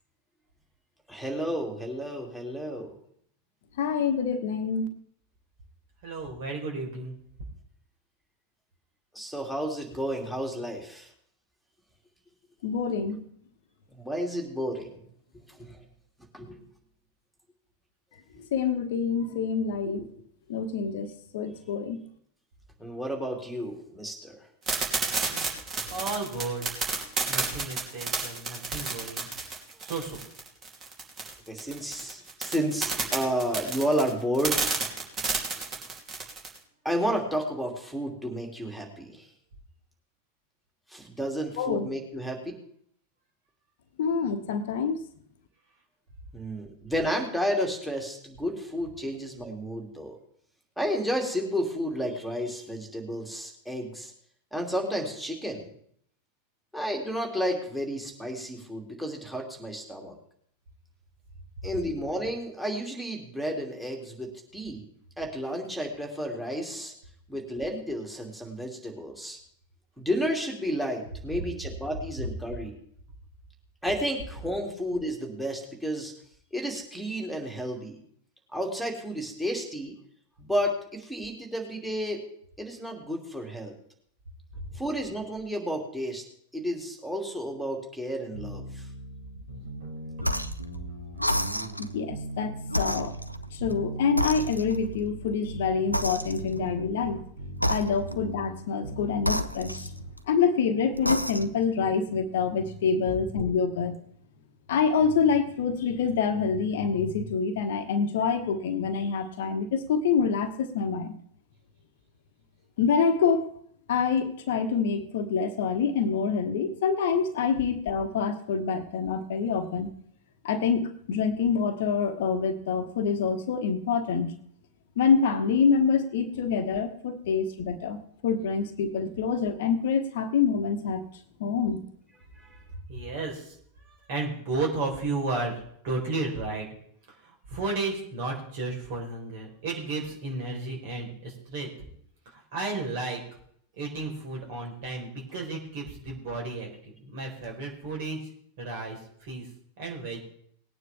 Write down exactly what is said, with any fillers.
Hello, hello, hello. Hi, good evening. Hello, very good evening. So, how's it going? How's life? Boring. Why is it boring? Same routine, same life, no changes, so it's boring. And what about you, mister? All good. Nothing special, nothing going. So so. Okay, since since uh, you all are bored, I want to talk about food to make you happy. F- Doesn't food Oh, make you happy? hmm, sometimes. Hmm. When I'm tired or stressed, good food changes my mood though. I enjoy simple food like rice, vegetables, eggs, and sometimes chicken. I do not like very spicy food because it hurts my stomach. In the morning, I usually eat bread and eggs with tea. At lunch, I prefer rice with lentils and some vegetables. Dinner should be light, maybe chapatis and curry. I think home food is the best because it is clean and healthy. Outside food is tasty, but if we eat it every day, it is not good for health. Food is not only about taste, it is also about care and love. Yes, that's uh, true. And I agree with you, food is very important in daily life. I love food that smells good and looks fresh. And my favorite food is simple rice with uh, vegetables and yogurt. I also like fruits because they are healthy and easy to eat, and I enjoy cooking when I have time because cooking relaxes my mind. When I cook, I try to make food less oily and more healthy. Sometimes I eat uh, fast food, but uh, not very often. I think drinking water uh, with uh, food is also important. When family members eat together, food tastes better. Food brings people closer and creates happy moments at home. Yes, and both of you are totally right. Food is not just for hunger, it gives energy and strength. I like eating food on time because it keeps the body active. My favorite food is rice, fish, and veg.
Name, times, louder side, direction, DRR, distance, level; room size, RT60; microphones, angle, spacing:
voice 1, 1.1-3.0 9.1-11.1 13.9-14.9 15.3-15.8 16.2-16.7 19.8-20.1 22.8-24.5 31.5-35.1 36.8-39.3 40.9-42.4 46.3-50.2 50.8-54.1 54.5-55.7 56.7-60.1 61.6-64.8 65.2-66.9 67.3-69.4 70.0-72.7 73.8-76.1 76.5-78.0 78.5-80.0 80.4-82.3 82.6-83.7 84.7-86.2 86.5-88.9 132.4-132.6, equal, ahead, 1 dB, 2.7 m, -32 dB
voice 2, 3.8-4.9 12.6-13.2 18.5-20.0 20.5-22.0 41.6-41.9 44.0-45.0 91.8-93.1 93.5-97.2 97.7-99.9 100.3-104.0 104.7-111.1 112.8-113.4 113.9-119.9 120.4-124.3 125.0-128.0 128.2-131.0 131.4-131.8, left 6 dB, 55° left, 9 dB, 1.1 m, -26 dB
voice 3, 6.0-7.1 25.3-25.4 25.9-26.7 27.3-29.3 29.8-30.2 84.7-84.8 132.9-133.6 134.1-136.7 137.2-141.7 142.3-143.2 143.8-146.7 147.0-148.2 148.6-149.5 149.8-150.2, right 3 dB, 50° right, 1 dB, 4.2 m, -33 dB
sound 1, 24.7-36.6, right 3 dB, 25° right, 2.9 m, -30 dB
sound 2, 88.3-100.1, right 2 dB, 75° right, 2.7 m, -39 dB
sound 3, 90.2-90.6 91.2-92.0 92.7-93.8 94.2-95.0 95.9-96.7 97.6-98.3 99.2-100.3 100.9-101.7, left 1 dB, 90° left, 0.6 m, -30 dB
19.5 x 9.3 x 3.5 m, 0.66 s
figure-of-eight pair, 90°, 0 cm